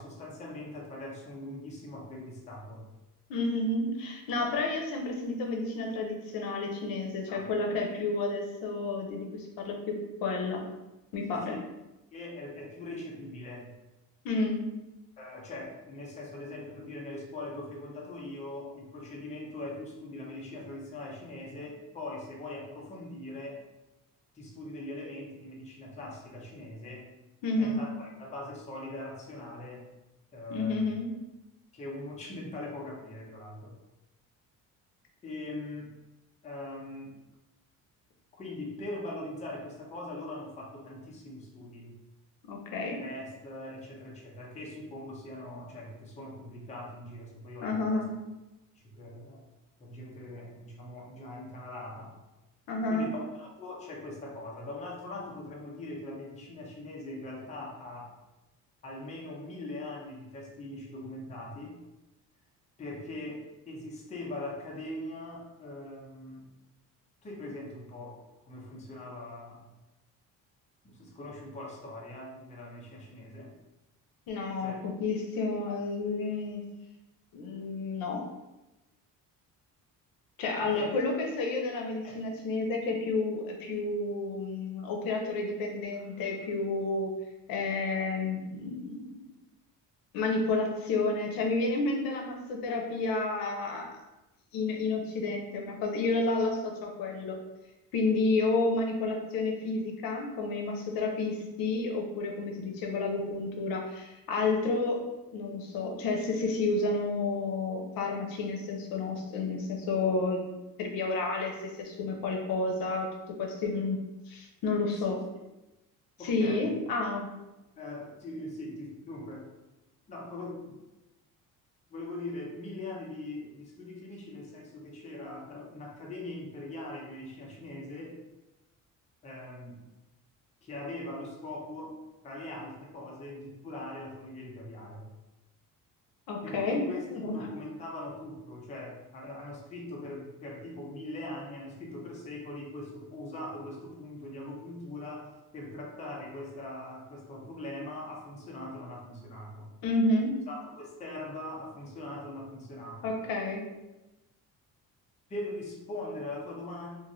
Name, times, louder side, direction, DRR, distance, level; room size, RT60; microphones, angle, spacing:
voice 1, 0.0-2.9 4.4-4.6 7.3-8.0 11.3-11.6 12.1-13.7 15.2-23.6 24.3-27.2 27.5-29.9 30.3-30.9 31.7-33.7 35.2-35.9 36.4-37.2 38.4-42.0 43.0-48.0 48.8-49.5 49.8-52.2 52.9-58.1 58.8-61.8 62.8-66.4 67.2-69.7 70.8-73.6 74.6-74.8 80.6-80.9 82.0-82.2 114.9-115.0 116.2-116.7 117.8-119.5 120.1-120.8 121.9-128.2 129.2-129.8 130.6-132.0 132.2-135.1 136.4-149.8 150.5-153.1 155.3-157.0, left 2 dB, 20° left, -2 dB, 0.6 m, -41 dB
voice 2, 3.3-9.7 10.2-10.6 11.1-11.6 14.2-14.6 27.4-27.8 30.5-31.1 42.5-43.0 47.6-48.1 52.7-53.1 74.3-76.6 77.3-78.2 80.4-87.1 87.5-89.2 90.1-93.9 94.5-97.4 97.9-105.0 105.3-113.1 113.4-115.2 116.2-117.3 136.3-136.8 137.1-137.4 149.8-150.4 153.0-153.6, left 3 dB, 85° left, 1 dB, 0.7 m, -30 dB
3.1 x 2.5 x 2.6 m, 1.0 s
cardioid pair, 150°, 34 cm